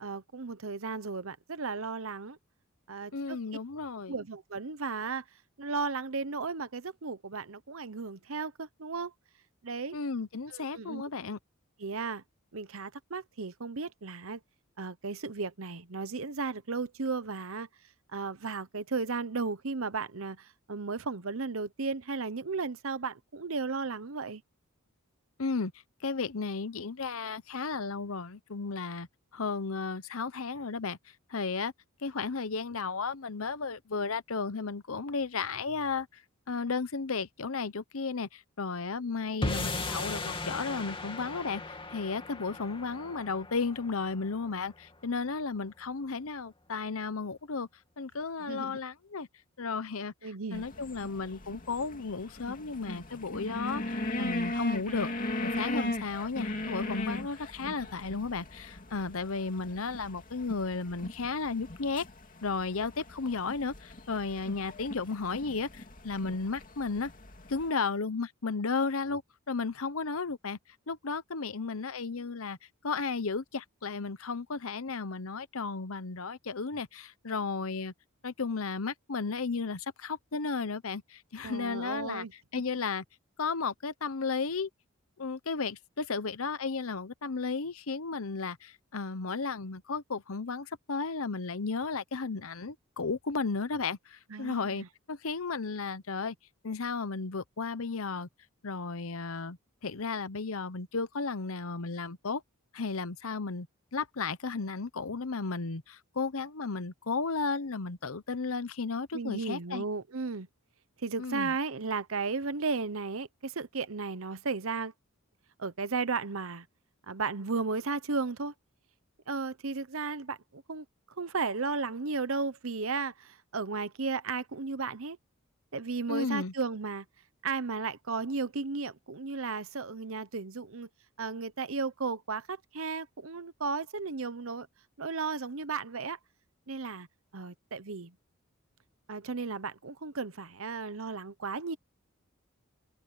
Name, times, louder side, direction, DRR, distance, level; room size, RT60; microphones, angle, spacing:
voice 1, 0.0-2.4 2.9-3.4 4.1-5.2 5.6-9.1 9.6-10.0 10.5-11.0 11.8-12.2 12.5-14.4 14.8-17.7 18.1-24.4 48.4-48.8 50.2-50.6 81.4-82.3 94.3-94.9 109.1-110.5 111.0-114.9 115.6-116.6 117.1-118.5 119.3-120.8 121.2-125.2 125.7-127.0 127.4-130.9 131.2-134.7 135.0-136.2 136.7-137.1 137.3-138.1 139.1-141.8, right 4 dB, 70° right, 0.9 m, -34 dB
voice 2, 3.1-4.2 9.9-11.4 25.4-25.7 26.0-29.1 29.3-31.0 31.3-31.7 32.0-36.2 36.5-47.7 48.0-49.3 49.6-55.1 55.4-62.1 62.4-67.1 67.5-69.2 69.5-70.6 70.9-72.6 72.8-77.9 78.2-83.0 83.4-84.7 85.2-96.4 96.6-98.3 98.6-99.6 99.8-102.4 102.7-103.7 103.9-109.8 111.2-111.6 126.1-126.5, left 4 dB, 70° left, 0.9 m, -34 dB
sound 1, 39.4-45.8, left 2 dB, 25° left, 2.6 m, -38 dB
sound 2, 50.5-67.7, left 1 dB, 40° left, 2.6 m, -38 dB
open air
head